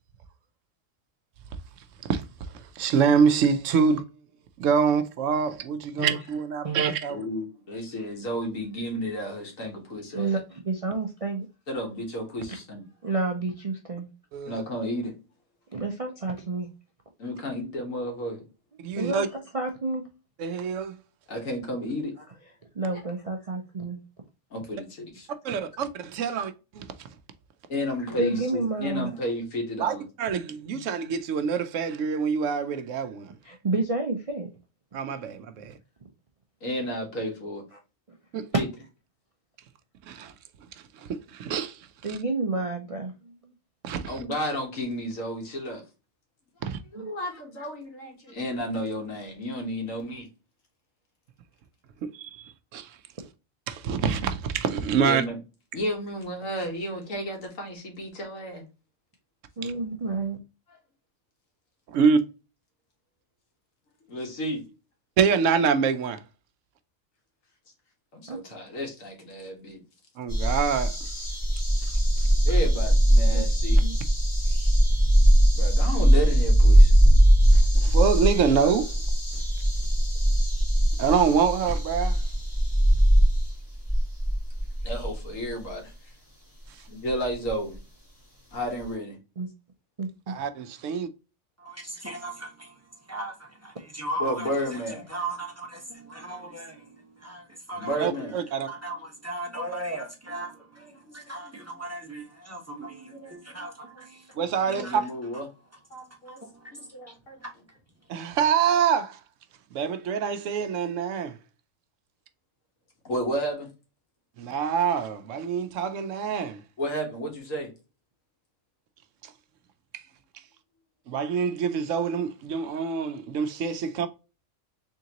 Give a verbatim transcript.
Slam shit too. Gone far. What you gonna do when I bust out? They said Zoe be giving it out her stinker pussy. No, bitch, I don't stink. Shut up, bitch. Your pussy stink. Nah, bitch, you stink. Uh, no, come eat it. But stop talking to me. Let me come eat that motherfucker. You know, stop talking to me. The hell? I can't come eat it. No, but stop talking to me. I'm finna tell you. I'm finna, I'm finna tell on you. And I'm gonna pay you. And I'm pay you fifty dollars. Why you trying to? You trying to get to another fat girl when you already got one? Bitch, I ain't fat. Oh my bad, my bad. And I'll pay for it. fifty. Give me mine, bro. Oh God, don't kick me, Zoe. Chill up. You like a Zoe name. And I know your name. You don't even know me. Man. You remember her? You and Kay got the fight. She beat your ass. Mm, right. Mm. Let's see. Tell your Nana make one. I'm so tired of this stinking ass bitch. Oh God. Everybody, man, see. Bro, I don't let it in push. Fuck, nigga, no. I don't want her, bro. That hoe for everybody. Just like Zoe. Hot and ready. I done steam. Fuck Birdman. Birdman. I don't. What's all this? Ha! Baby Threat ain't said nothing there. What, what happened? Nah, why you ain't talking now? What happened? What you say? Why you ain't giving Zoe them them um them sexy com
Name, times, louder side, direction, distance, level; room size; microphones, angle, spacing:
voice 1, 2.8-4.0 4.6-7.2 14.3-14.5 18.8-19.3 20.4-20.9 25.4-26.8 29.8-33.3 34.9-35.7 38.3-38.4 40.1-40.3 41.1-41.8 43.8-44.0 46.6-46.8 52.1-52.9 53.7-55.2 59.6-59.7 61.9-62.2 65.2-66.2 70.2-70.9 77.8-78.9 81.0-82.2 90.3-91.1 98.0-98.7 104.4-105.0 108.1-109.2 109.7-111.3 114.4-116.6 121.1-124.1, right 6 dB, 75° right, 0.9 m, -25 dB
voice 2, 7.1-10.4 11.7-12.8 14.5-15.1 17.2-18.4 21.3-22.2 24.5-25.3 27.7-30.1 30.7-30.8 36.6-37.6 38.6-38.7 44.1-45.8 46.6-50.3 55.0-55.4 55.7-58.7 64.1-64.7 68.1-69.8 72.5-73.9 75.5-76.9 84.8-85.9 86.9-87.8 88.5-89.2 94.2-95.1 97.7-98.4 101.0-101.3 103.0-103.6 104.4-105.5 105.9-106.4 106.7-107.4 113.0-113.7 116.8-117.7, equal, 80° left, 1.8 m, -32 dB
voice 3, 10.1-11.5 13.0-14.1 15.7-16.7 19.0-20.0 22.7-24.0 28.2-29.1 33.4-34.5 38.5-38.6 42.0-43.5 47.0-47.1 59.6-60.4 68.3-68.4 73.3-73.4 73.8-74.0 89.4-89.5 90.0-90.1, right 3 dB, 40° right, 0.5 m, -29 dB
sound 1, 70.3-85.5 87.1-87.2 87.5-87.6, equal, 20° left, 1.9 m, -20 dB
voice 4, 91.6-105.1 106.2-107.8, right 2 dB, 15° right, 0.9 m, -38 dB
3.7 x 3.6 x 2.9 m
omnidirectional pair, 1.4 m